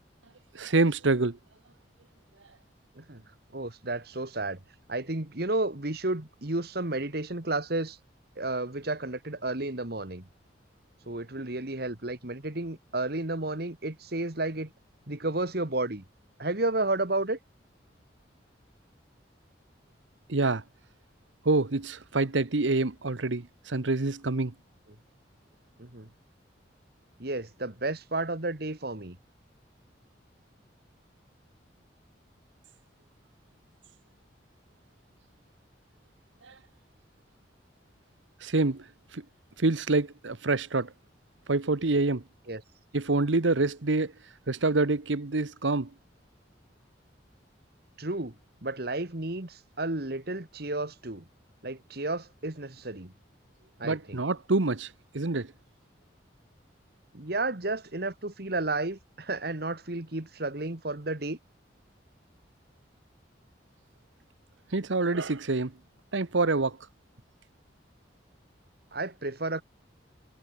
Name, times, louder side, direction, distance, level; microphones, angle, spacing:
voice 1, 0.5-1.4 20.3-20.6 21.4-24.5 36.4-36.6 38.4-39.2 39.6-40.9 41.5-42.2 42.9-45.9 53.8-55.5 64.7-65.7 66.1-66.8, right 3 dB, 80° right, 1.1 m, -27 dB
voice 2, 3.5-4.6 4.9-8.0 8.4-10.3 11.1-14.7 15.1-16.0 16.4-17.4 25.8-26.1 27.2-29.2 42.5-42.6 48.0-48.3 48.6-51.3 51.6-53.1 53.8-54.2 57.1-61.4 68.9-69.6, right 2 dB, 55° right, 2.0 m, -32 dB
head